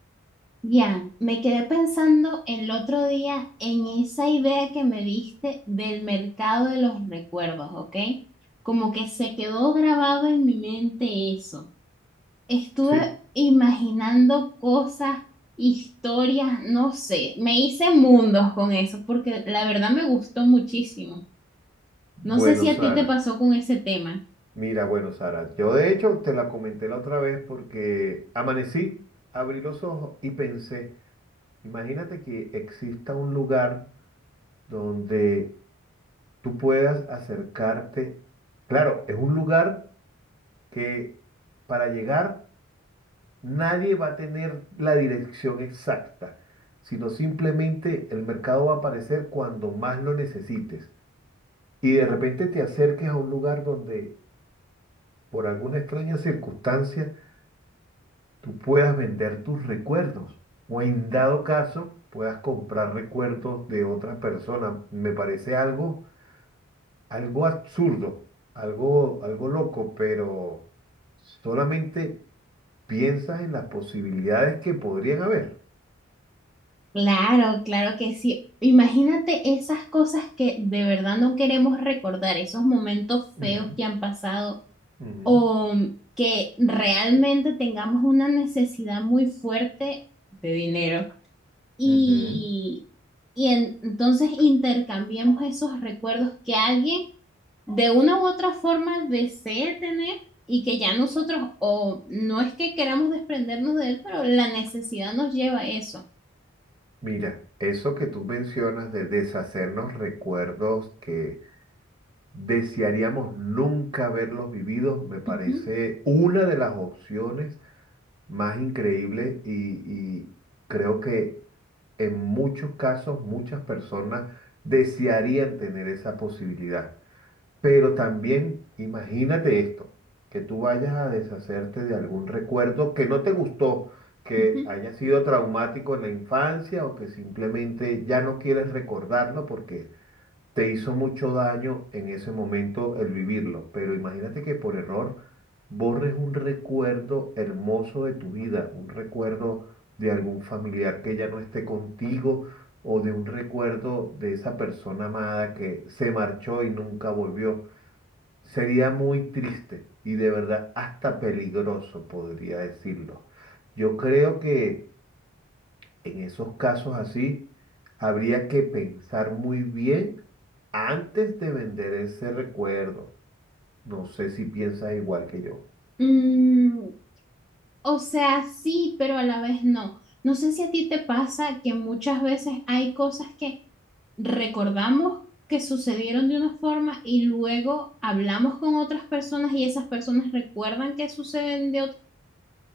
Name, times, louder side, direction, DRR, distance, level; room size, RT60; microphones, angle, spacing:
voice 1, 0.6-8.2 8.6-11.7 12.5-13.1 13.4-15.2 15.6-21.2 22.2-24.2 76.9-84.6 85.2-90.0 90.4-91.0 91.8-92.8 93.4-97.1 97.7-100.2 100.5-106.0 115.3-115.6 134.4-134.7 176.0-176.9 177.8-179.9 180.2-183.5 184.2-185.2 185.5-191.9, equal, ahead, -2 dB, 0.4 m, -23 dB
voice 2, 22.2-23.1 24.6-28.9 29.3-30.9 31.6-33.8 34.7-35.5 36.4-38.1 38.7-39.8 40.7-41.1 41.7-42.4 43.4-46.3 46.9-50.8 51.8-54.1 55.3-57.1 58.4-60.3 60.7-66.0 67.1-68.2 68.6-70.6 71.4-72.2 72.9-75.5 83.4-83.8 85.0-85.4 91.8-92.4 107.0-111.3 112.3-117.5 118.3-120.3 120.7-121.4 122.0-124.3 124.6-126.9 127.6-129.9 130.3-133.9 134.2-139.9 140.6-145.1 145.7-149.6 150.0-152.6 152.8-157.6 158.5-159.8 160.0-164.8 166.0-167.4 168.0-170.1 170.7-173.1 173.8-175.6, right 1 dB, 25° right, 2 dB, 0.9 m, -26 dB
5.4 x 2.7 x 3.5 m, 0.40 s
head